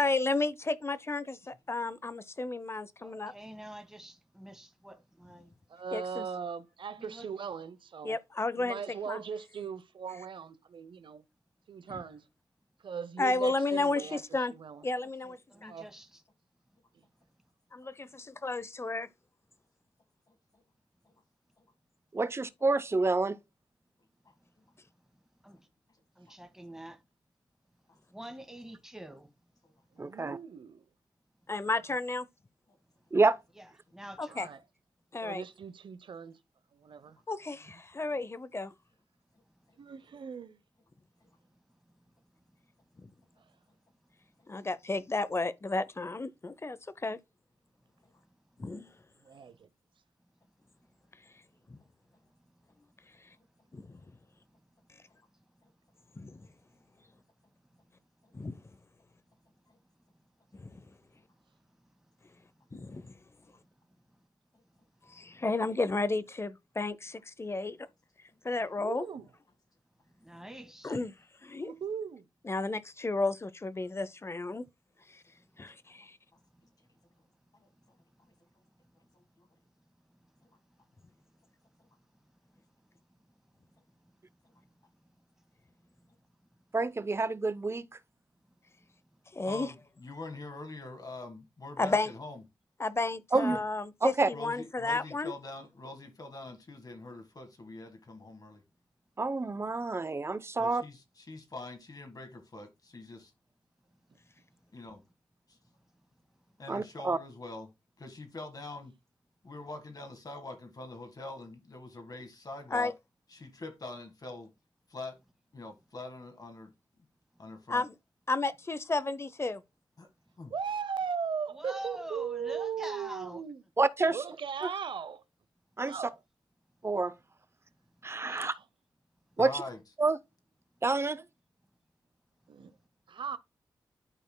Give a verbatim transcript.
All right, let me take my turn because um, I'm assuming mine's coming up. Okay, now I just missed what my... Uh, after Sue Ellen, so... Yep, I'll go ahead and take mine. Might as well mine. just do four rounds. I mean, you know, two turns. All right, well, let me know when she's done. Yeah, let me know when she's done. Uh, just... I'm looking for some clothes to wear. What's your score, Sue Ellen? I'm, I'm checking that. one eighty-two. Okay. All right, my turn now? Yep. Yeah, now it's okay. Your turn. All right. Just do two turns, whatever. Okay. All right, here we go. Okay. I got pegged that way that time. Okay, that's okay. All right, I'm getting ready to bank sixty-eight for that roll. Nice. Right. Now the next two rolls, which would be this round. Frank, have you had a good week? Okay. Um, you weren't here earlier. Um, we're back at home. I banked oh, um, fifty-one okay. for that Rosie one. Fell down, Rosie fell down on Tuesday and hurt her foot, so we had to come home early. Oh, my. I'm sorry. She's, she's fine. She didn't break her foot. She's just, you know, and I'm her shoulder sorry. as well. Because she fell down. We were walking down the sidewalk in front of the hotel, and there was a raised sidewalk. Right. She tripped on it and fell flat, you know, flat on her, on her, on her front. I'm, I'm at two seventy-two. Woo! Whoa, look out. What's her Look out. I'm oh. sorry. Four. What's right. your score, Donna? Ah.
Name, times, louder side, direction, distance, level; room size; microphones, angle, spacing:
voice 1, 0.0-3.3 5.9-6.2 8.0-8.8 9.1-9.2 13.2-14.5 14.8-15.8 17.7-19.1 31.5-32.3 34.2-34.5 35.1-35.4 37.3-38.7 43.0-43.1 44.5-47.2 48.6-48.9 51.7-51.8 53.7-54.0 56.2-56.4 58.3-58.6 60.5-60.8 62.7-63.1 65.1-67.8 68.4-69.0 70.8-71.1 71.4-71.7 72.4-74.6 75.1-75.2 75.6-76.2 89.3-89.7 91.8-92.1 92.8-95.3 112.7-112.9 117.7-117.9 118.3-119.6, left 3 dB, 30° left, 0.7 m, -32 dB
voice 2, 3.0-5.5 6.9-7.3 15.0-16.2 25.4-25.6 26.2-27.0 28.1-29.3 33.5-34.6 70.2-70.9 121.5-123.4, right 1 dB, 5° right, 1.6 m, -46 dB
voice 3, 5.7-8.2 8.6-11.2 11.7-12.2 12.8-14.2 14.5-14.8 15.5-15.8 29.9-30.8 34.3-34.6 35.2-36.4 36.7-37.2 39.8-40.6 49.2-49.7 68.8-69.3 71.6-72.3 120.5-123.6 124.1-125.2 125.8-126.2 128.3-128.6 132.5-132.7 133.1-133.4, right 6 dB, 70° right, 0.8 m, -38 dB
voice 4, 22.1-23.4 30.0-30.4 33.1-33.4 86.7-87.9 93.3-93.6 94.0-94.3 99.2-100.8 106.7-107.2 123.8-124.2 124.6-124.7 125.8-125.9 126.8-127.1 128.0-128.5 129.4-129.6 130.0-130.2 130.8-131.2, right 3 dB, 30° right, 0.6 m, -28 dB
voice 5, 89.5-92.4 93.3-93.6 94.3-98.6 100.6-103.3 104.7-105.0 105.5-105.6 106.6-107.7 108.0-108.9 109.4-112.9 113.3-114.5 114.9-115.2 115.5-116.7 117.4-117.8 120.0-120.1 120.4-120.5 129.4-129.8, left 2 dB, 45° left, 1.7 m, -44 dB
12.0 x 4.3 x 2.2 m
cardioid pair, 55°, 9 cm